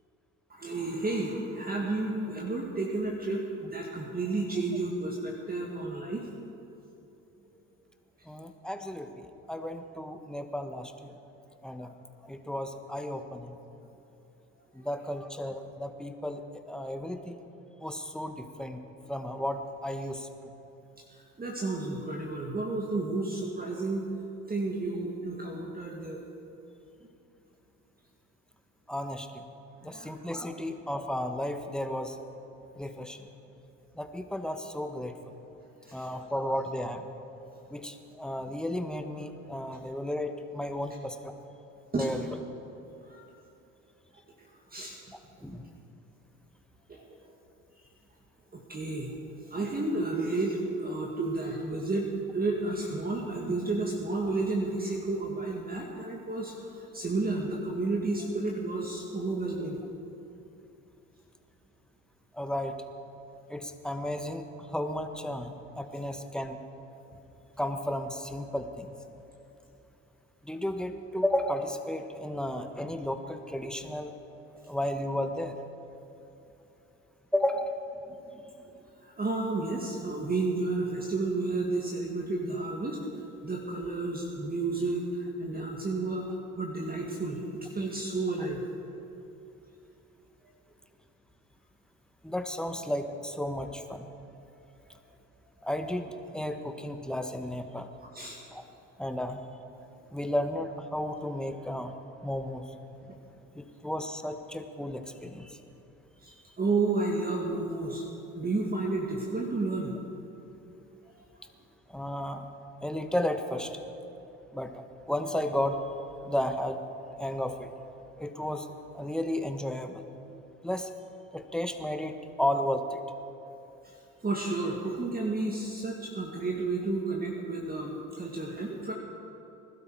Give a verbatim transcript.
Hey, have you ever taken a trip that completely changed your perspective on life? Mm, absolutely. I went to Nepal last year and uh, it was eye opening. The culture, the people, uh, everything was so different from uh, what I used to. That sounds incredible. What was the most surprising thing you encountered there? Honestly, the simplicity of our life there was refreshing. The people are so grateful uh, for what they have, which uh, really made me uh, evaluate my own perspective priority. Okay, I can uh, relate uh, to that. Visited a small, I visited a small village in Mexico a while back, and it was similar. The community spirit was overwhelming. Right, it's amazing how much uh, happiness can come from simple things. Did you get to participate in uh, any local traditional while you were there? Um, yes, uh, we enjoyed a festival where they celebrated the harvest. The colors, music, and dancing were, were delightful. It felt so alive. That sounds like so much fun. I did a cooking class in Nepal and uh, we learned how to make uh, momos. It was such a cool experience. Oh, I love momos. Do you find it difficult to learn? Uh, a little at first, but once I got the ha- hang of it, it was really enjoyable. Plus, the taste made it all worth it. For sure, cooking can be such a great way to connect with the culture and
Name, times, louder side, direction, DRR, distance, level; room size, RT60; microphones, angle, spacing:
voice 1, 0.5-6.3 11.8-11.9 14.8-14.9 21.1-24.1 24.5-26.2 29.8-30.1 35.8-36.1 41.9-42.1 43.1-43.2 44.7-45.0 46.9-47.2 48.5-49.2 49.5-59.8 78.1-78.2 79.0-83.0 83.4-88.6 98.1-98.4 106.2-108.0 108.3-110.0 124.2-128.9, right 3 dB, 25° right, -1 dB, 2.0 m, -31 dB
voice 2, 8.3-11.1 11.6-11.9 12.2-13.6 14.7-17.4 17.8-18.8 19.1-20.3 28.9-29.4 29.8-32.2 32.7-33.3 34.0-35.2 35.9-37.0 37.7-41.3 42.0-42.3 45.4-45.8 62.3-62.8 63.5-66.6 67.6-68.9 70.4-74.1 74.7-75.6 77.3-77.8 92.2-94.1 95.6-97.9 98.5-98.6 99.0-99.4 100.1-102.0 102.2-102.6 103.5-105.6 111.9-112.4 112.8-113.7 114.5-115.8 116.3-116.8 117.2-117.7 118.2-118.7 118.9-120.0 120.6-120.9 121.3-123.0, left 1 dB, ahead, 6 dB, 1.3 m, -33 dB
20.0 x 12.5 x 4.8 m, 2.9 s
hypercardioid pair, 70°, 37 cm